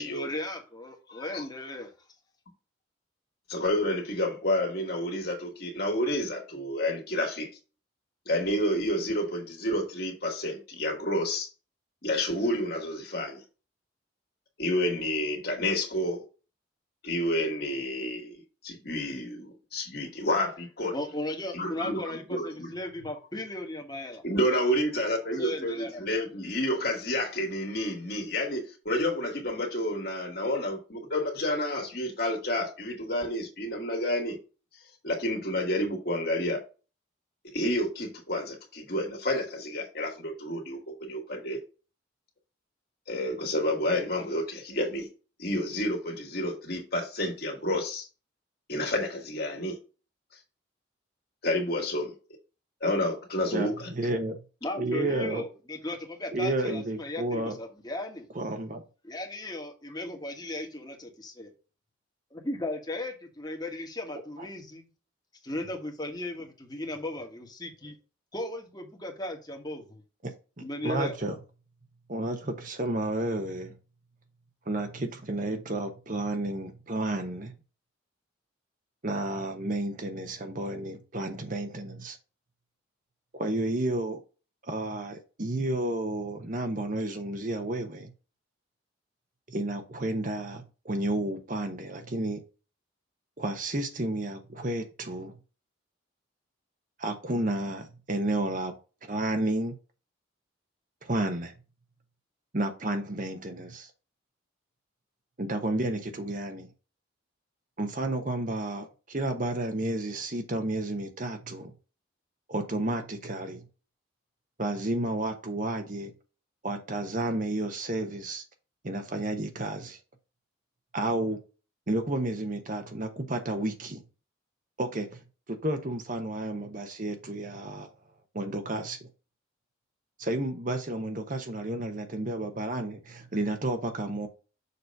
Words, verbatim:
Shauri yako uendelee. Sasa kwa hiyo unanipiga mkwara, mimi nauliza tu nauliza tu yani kirafiki. Yaani hiyo hiyo zero point zero three percent ya gross ya shughuli unazozifanya. Iwe ni TANESCO, iwe ni sijui sijui ni wapi kote. Unajua kuna watu wanalipa service levy mabilioni ya mahela. Ndio nauliza sasa hiyo service levy hiyo kazi yake ni nini? Yaani unajua kuna kitu ambacho na, naona tumekutana tunabishana sijui culture, sijui vitu gani, sijui namna gani. Lakini tunajaribu kuangalia hiyo kitu kwanza tukijua inafanya kazi gani, alafu ndo turudi huko kwenye upande eh, kwa sababu haya ni mambo yote ya kijamii. Hiyo zero point zero three percent ya gross inafanya kazi gani? Karibu wasomi. Naona tunazunguka. Mambo hiyo ndio tunakwambia culture lazima yake kwa sababu gani? Kwamba yani hiyo imewekwa kwa ajili ya hicho unachokisema. Lakini culture yetu tunaibadilishia matumizi. Tunaenda kuifanyia hivyo vitu vingine ambavyo havihusiki. Kwa hiyo huwezi kuepuka culture mbovu. Macho, unachokisema wewe kuna kitu kinaitwa planning plan na maintenance ambayo ni plant maintenance. Kwa hiyo hiyo uh, hiyo namba unayozungumzia wewe inakwenda kwenye huu upande, lakini kwa system ya kwetu hakuna eneo la planning plan na plant maintenance. Nitakwambia ni kitu gani. Mfano kwamba kila baada ya miezi sita au miezi mitatu automatically lazima watu waje watazame hiyo service inafanyaje kazi. Au nimekupa miezi mitatu na kupata wiki. Okay, tutoe tu mfano haya mabasi yetu ya mwendokasi. Sasa hivi basi la mwendokasi unaliona linatembea barabarani linatoa paka mo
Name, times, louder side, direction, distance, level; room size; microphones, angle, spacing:
voice 1, 0.0-1.9 20.9-24.2 25.3-26.3 54.6-58.3 59.0-61.5 62.3-64.9 65.4-67.9 68.3-70.0 70.6-71.2, left 1 dB, 20° left, 1.5 m, -36 dB
voice 2, 1.1-1.4 3.5-7.5 8.3-11.5 12.0-13.4 14.6-16.2 17.0-20.9 21.5-22.7 24.2-34.4 35.0-36.6 37.5-41.6 43.1-45.1 45.4-48.1 48.7-49.8 51.4-52.1 52.8-53.9, left 1 dB, 50° left, 2.0 m, -30 dB
voice 3, 53.5-54.4 54.8-55.4 56.3-57.6 58.3-58.8 70.2-71.4 72.1-73.8 74.7-77.5 79.0-82.2 83.3-84.2 84.6-88.1 89.5-92.4 93.4-95.4 97.0-98.7 99.0-99.7 101.0-101.5 102.5-103.9 105.4-106.7 107.8-111.7 112.5-113.7 114.6-116.1 116.6-118.4 118.8-120.0 120.9-121.4 121.9-124.0 124.8-125.2 125.5-127.9 128.3-129.1 130.2-134.3, right 1 dB, 40° right, 1.0 m, -31 dB
6.8 x 3.1 x 5.2 m
head